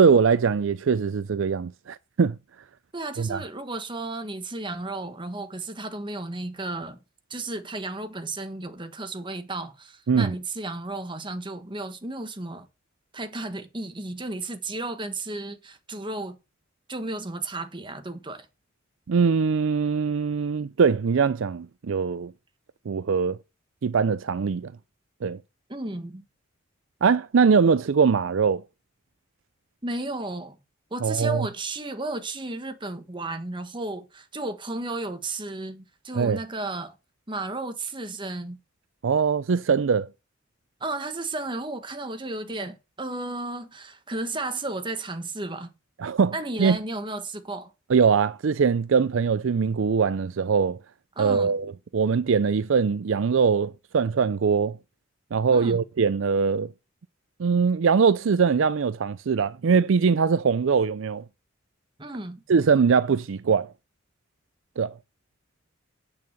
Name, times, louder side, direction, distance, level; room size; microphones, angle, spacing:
voice 1, 0.0-2.3 3.2-3.4 10.1-10.3 19.1-22.3 22.9-23.4 23.8-24.7 25.2-25.4 27.0-28.6 31.0-31.5 36.1-36.4 39.0-40.1 46.0-46.3 46.6-46.8 47.9-50.8 51.2-54.8 55.3-56.7 57.4-61.2 62.5-63.7 64.8-64.9, right 5 dB, 65° right, 0.4 m, -22 dB
voice 2, 2.9-7.0 7.3-12.7 13.1-16.4 16.9-18.5 25.7-26.2 29.8-30.6 30.9-36.9 37.3-38.6 40.8-45.7 46.3-47.7 51.2-51.5 55.5-55.8 62.0-62.4, right 2 dB, 25° right, 1.4 m, -33 dB
8.7 x 6.6 x 6.6 m
head